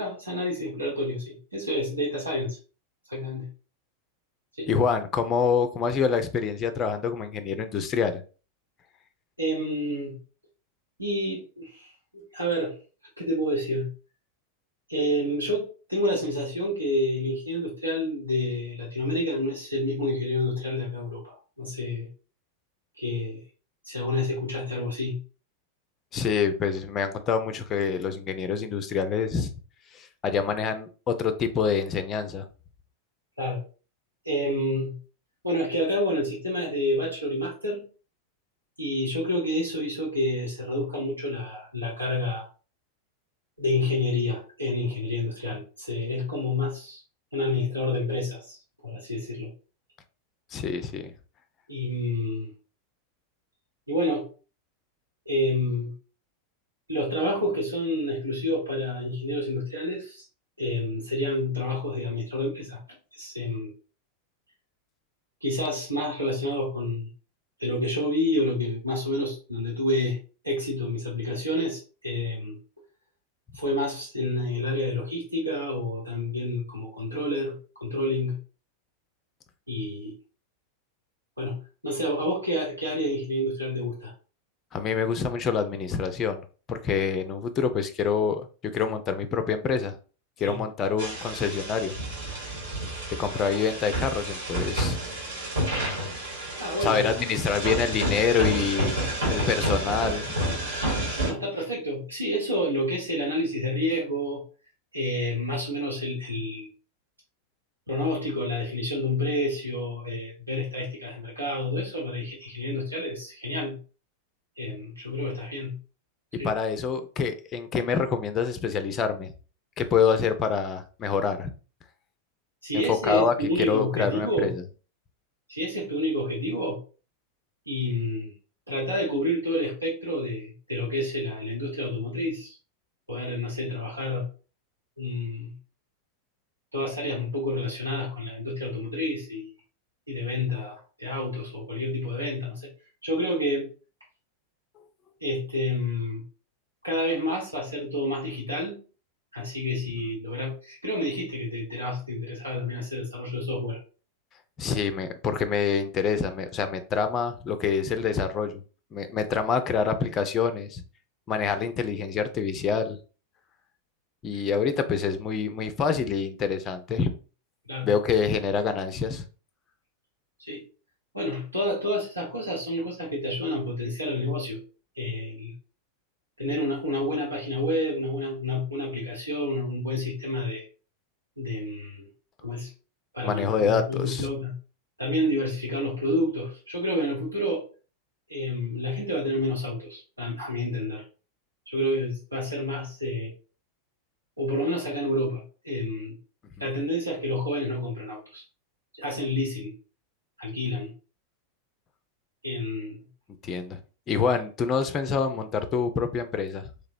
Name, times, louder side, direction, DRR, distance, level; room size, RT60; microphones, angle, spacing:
voice 1, 0.0-2.6 3.1-3.5 4.6-4.7 9.4-10.2 11.0-12.7 13.2-13.9 14.9-22.1 23.0-23.4 23.9-25.2 33.4-33.6 34.2-35.0 35.4-37.8 38.8-42.5 43.6-47.0 47.3-48.6 48.8-49.5 51.7-52.5 53.9-54.3 55.3-55.9 56.9-60.2 60.6-62.8 63.1-63.7 65.4-67.1 67.6-70.2 70.4-72.6 73.5-78.4 79.7-80.1 81.4-81.6 81.8-84.1 90.4-90.6 96.6-97.1 101.1-104.4 104.9-106.7 107.9-113.8 114.6-115.8 116.3-116.5 122.6-124.5 125.5-126.8 127.7-128.3 128.7-132.6 133.1-134.3 135.0-135.5 136.7-139.5 140.1-142.7 143.0-143.7 145.2-146.2 146.8-148.8 149.3-153.8 164.3-164.4 167.7-167.9 170.4-170.6 171.1-174.6 175.0-175.5 176.4-180.7 181.4-182.1 182.4-182.7 183.1-184.5 185.0-187.6 188.3-191.0 191.7-193.3 194.4-196.2 196.6-198.4 198.9-199.7 200.4-200.9 202.4-203.0, left 1 dB, 85° right, -5 dB, 1.1 m, -29 dB
voice 2, 4.7-8.2 26.1-29.5 29.9-32.4 50.5-51.1 84.7-86.4 86.7-88.5 88.7-90.0 90.4-91.9 93.2-95.0 96.8-99.0 99.2-100.4 116.4-119.3 119.8-121.5 122.9-124.6 154.6-158.6 158.9-160.8 161.3-163.0 164.2-167.1 167.8-169.2 183.2-184.3 203.4-203.8 204.1-206.7, left 6 dB, 30° left, 9 dB, 0.4 m, -26 dB
sound 1, 91.0-101.3, right 1 dB, 65° right, 1.4 m, -30 dB
3.1 x 2.9 x 2.5 m, 0.36 s
figure-of-eight pair, 90°, 0 cm